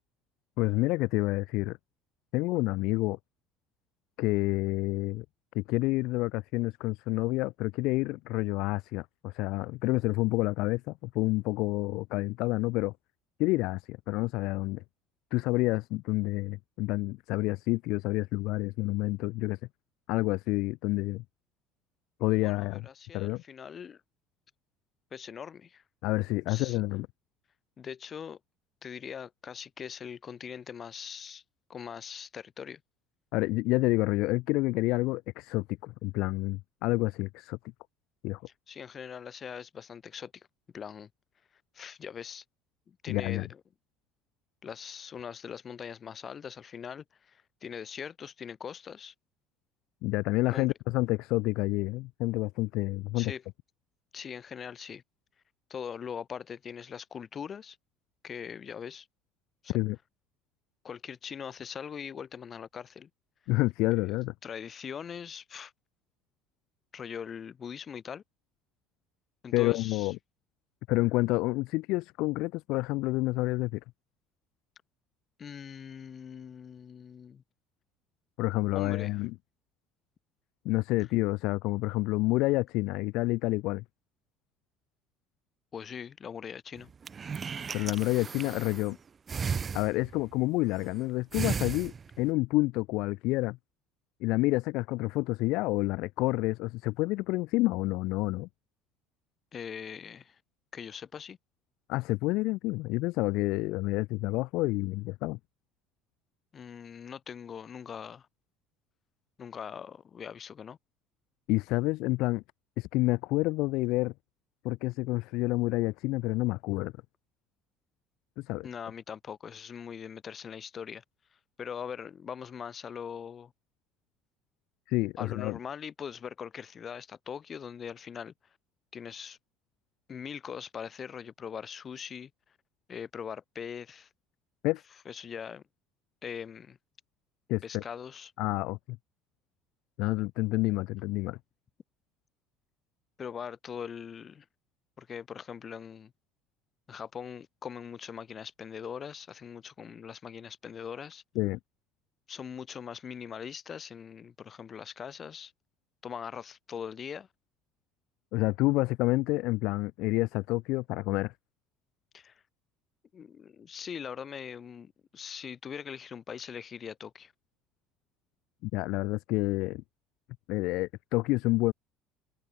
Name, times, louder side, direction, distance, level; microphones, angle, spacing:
voice 1, 0.6-1.8 2.3-3.2 4.2-5.2 5.5-12.9 13.4-14.8 15.3-19.6 20.1-21.2 22.2-22.9 23.1-23.4 26.0-27.1 33.3-37.6 38.2-38.4 43.1-43.5 50.0-53.3 59.7-60.0 63.5-64.3 69.5-70.2 70.9-73.8 78.4-79.3 80.6-83.8 87.7-89.0 89.7-93.6 94.2-98.5 101.9-105.4 111.5-112.4 112.8-114.1 114.6-116.9 118.4-118.7 124.9-125.6 134.6-134.8 137.5-137.8 138.4-139.0 140.0-141.4 151.4-151.6 158.3-161.3 168.6-169.8 170.5-171.7, left 21 dB, 70° left, 0.8 m, -29 dB
voice 2, 22.4-24.0 25.1-25.8 26.4-26.8 27.8-28.4 28.8-31.4 31.7-32.8 38.7-40.5 40.7-41.1 41.7-42.4 42.9-43.6 44.6-49.1 50.5-50.7 53.2-53.4 54.1-55.0 55.7-57.8 58.2-59.1 59.6-59.8 60.8-63.1 63.9-64.1 64.4-65.7 66.9-68.2 69.4-70.1 75.4-77.4 78.7-79.1 85.7-86.9 99.5-100.4 100.7-101.4 106.5-108.3 109.4-110.8 118.6-121.0 121.6-123.5 125.2-128.3 128.9-129.4 130.1-132.3 132.9-134.1 135.0-135.6 136.2-136.8 137.6-138.3 143.2-144.4 145.0-146.1 146.9-151.2 152.3-155.5 156.0-157.3 162.1-162.4 163.1-167.3, left 7 dB, 35° left, 4.6 m, -41 dB
sound 1, 86.8-88.9 89.3-90.3 90.7-91.0 91.3-92.3, right 6 dB, 25° right, 1.3 m, -35 dB
cardioid pair, 125°, 0 cm